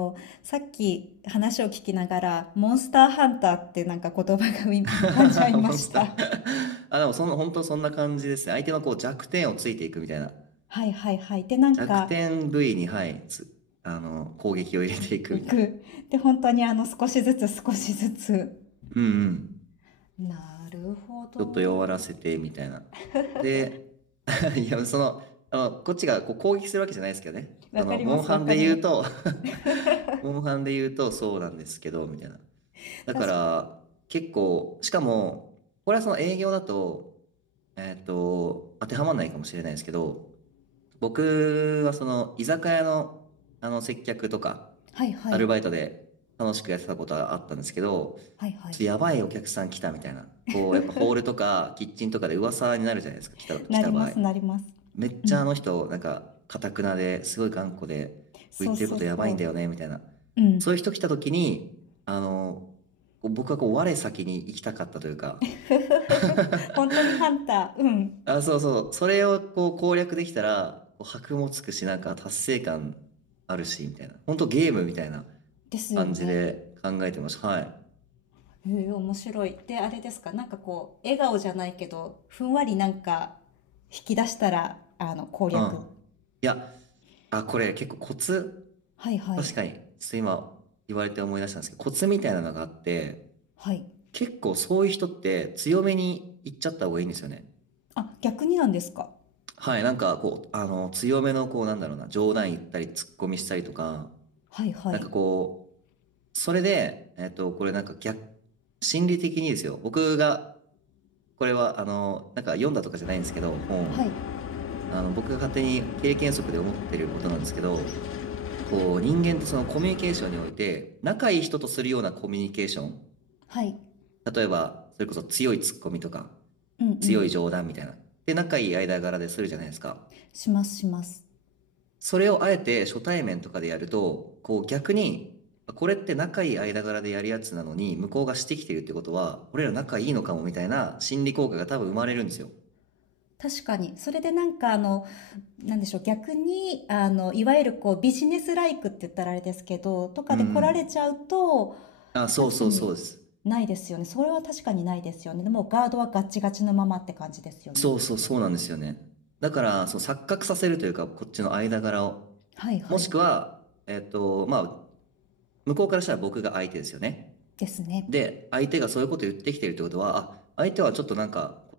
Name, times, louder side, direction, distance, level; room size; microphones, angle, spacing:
voice 1, 0.0-6.1 10.7-12.1 15.0-18.5 20.2-21.9 22.9-23.6 27.7-28.8 29.4-30.3 32.8-33.3 45.0-45.4 48.4-48.8 50.5-51.1 53.4-54.7 55.2-55.4 58.6-59.4 60.4-60.7 65.4-68.1 75.7-76.6 78.6-83.3 83.9-85.8 89.0-89.5 93.6-93.9 98.0-99.1 104.5-105.1 113.9-114.1 123.5-123.8 126.8-127.3 130.1-131.1 143.4-151.9 152.4-152.9 153.4-157.8 162.6-163.1 167.6-168.1, left 10 dB, 80° left, 0.7 m, -26 dB
voice 2, 4.8-10.3 11.8-13.4 13.8-15.4 18.9-19.4 21.4-22.8 23.4-23.7 24.3-25.1 25.5-27.5 27.8-30.0 30.2-32.4 33.1-33.7 34.1-35.4 35.9-37.0 37.8-40.1 41.0-43.1 43.6-44.6 45.3-45.9 46.4-48.1 48.7-50.2 50.5-54.1 54.9-56.2 56.5-58.1 58.6-60.0 60.6-61.6 62.1-62.6 63.2-65.4 66.1-67.3 68.3-70.7 71.0-72.9 73.5-75.2 76.0-76.5 76.8-77.7 85.5-85.7 86.4-86.6 87.3-88.5 89.4-89.7 90.0-90.4 90.9-93.1 94.1-96.2 96.6-97.4 99.6-104.1 104.9-105.5 106.3-108.1 108.8-110.4 111.4-114.0 114.9-117.9 118.7-123.0 124.3-124.7 125.0-126.3 127.0-127.9 128.3-129.9 132.0-134.2 134.4-135.2 135.8-142.5 150.3-150.7 152.1-153.1 157.7-159.0 159.4-162.1 162.9-163.4 163.9-164.7 165.7-167.1 168.1-170.3 170.6-171.5, right 5 dB, 40° right, 1.1 m, -27 dB
sound 1, 113.0-120.5, left 8 dB, 45° left, 0.8 m, -34 dB
12.0 x 11.0 x 5.2 m
cardioid pair, 90°, 30 cm